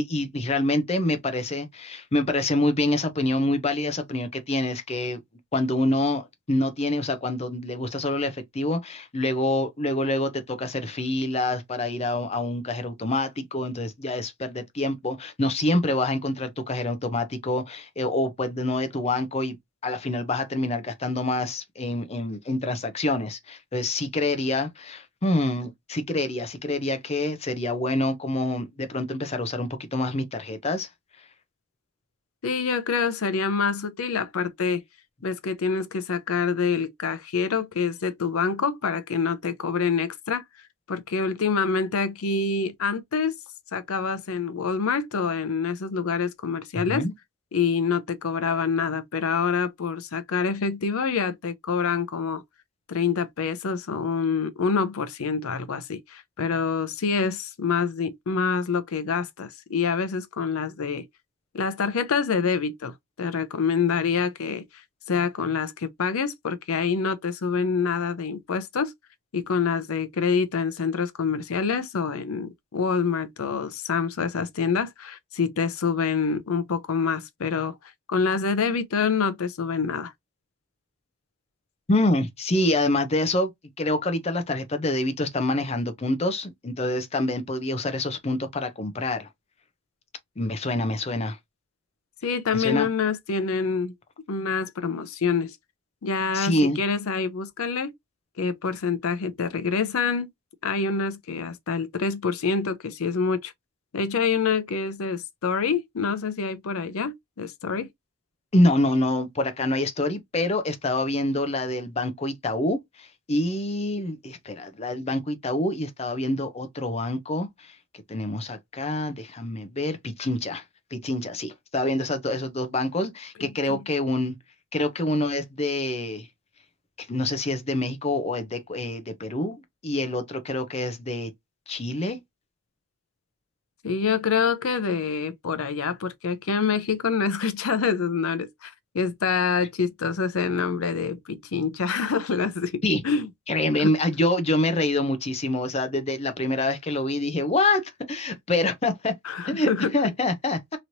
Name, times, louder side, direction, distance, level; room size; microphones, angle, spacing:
voice 1, 0.0-5.2 5.5-6.2 6.5-19.6 19.8-30.9 46.8-47.1 81.9-83.5 83.8-89.3 90.4-91.4 92.5-92.9 96.3-96.8 108.5-117.7 118.1-120.6 120.9-124.4 124.7-126.3 127.0-131.3 131.7-132.2 142.8-143.0 143.5-149.1 149.5-150.8, left 2 dB, 30° left, 0.5 m, -26 dB
voice 2, 32.4-34.8 35.2-40.4 40.9-43.3 43.7-47.1 47.5-52.4 52.9-61.0 61.5-62.9 63.2-64.6 65.1-68.9 69.3-77.8 78.1-80.1 92.2-93.9 94.3-95.6 96.0-97.9 98.4-100.3 100.6-103.5 103.9-107.9 123.4-123.8 133.8-143.3 143.8-143.9 149.2-149.9, left 5 dB, 80° left, 0.6 m, -26 dB
3.0 x 2.9 x 2.5 m
head